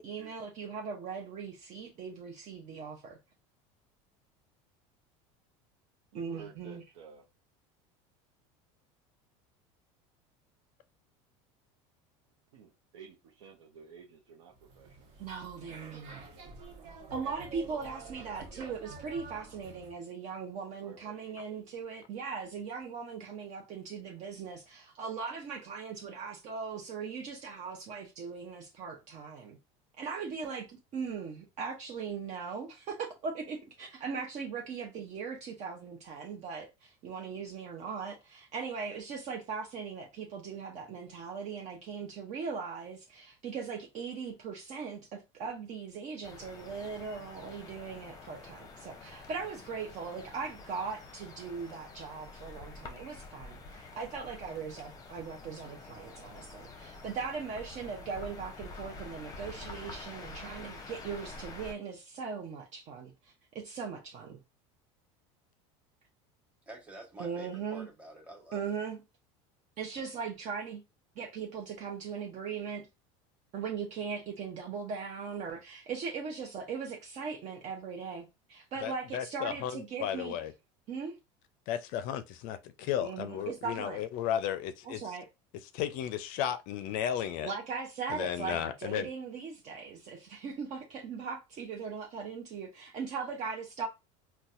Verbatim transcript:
email, if you have a red receipt, they've received the offer. Mm-hmm. That, uh, eighty percent of the agents are not professionals. No, they're not. A lot of people had asked me that too. It was pretty fascinating as a young woman coming into it. Yeah, as a young woman coming up into the business, a lot of my clients would ask, oh, so are you just a housewife doing this part-time? And I would be like, hmm, actually, no. Like, I'm actually Rookie of the Year two thousand ten, but you want to use me or not. Anyway, it was just like fascinating that people do have that mentality. And I came to realize, because like eighty percent of, of these agents are literally doing it part-time. So, but I was grateful. Like, I got to do that job for a long time. It was fun. I felt like I was I represented clients, honestly. But that emotion of going back and forth in the negotiation and trying to get yours to win is so much fun. It's so much fun. Actually, that's my mm-hmm. favorite part about it. I love mm-hmm. it. It's just like trying to get people to come to an agreement. When you can't, you can double down, or it's just, it was just it was excitement every day. But that, like it started hunt, to give by me. The way, hmm? That's the hunt. It's not the kill. Mm-hmm. I mean, it's you know, it, rather it's that's it's. Right. It's taking the shot and nailing it. Like I said, then, it's like uh, dating then, these days. If they're not getting back to you, they're not that into you. And tell the guy to stop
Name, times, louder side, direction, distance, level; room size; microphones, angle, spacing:
voice 1, 0.0-3.2 6.1-6.8 15.2-16.3 17.1-29.6 30.0-64.4 67.2-67.9 68.5-69.0 69.8-70.8 71.2-72.8 73.5-80.3 80.9-81.2 83.0-84.0 84.8-85.3 87.4-93.9, right 5 dB, 45° right, 0.7 m, -39 dB
voice 2, 6.1-7.2 12.5-15.2 16.3-16.9 20.8-21.6, right 6 dB, 90° right, 0.7 m, -53 dB
sound 1, 14.5-19.9, right 3 dB, 70° right, 1.1 m, -49 dB
voice 3, 18.1-18.7 66.7-68.6, right 1 dB, 10° right, 1.3 m, -49 dB
sound 2, 46.2-61.7, left 3 dB, 20° left, 0.7 m, -48 dB
voice 4, 78.8-80.5 81.7-85.0 85.7-87.5 88.1-89.1, left 10 dB, 60° left, 0.4 m, -34 dB
3.9 x 2.2 x 2.5 m
supercardioid pair, 110°, 16 cm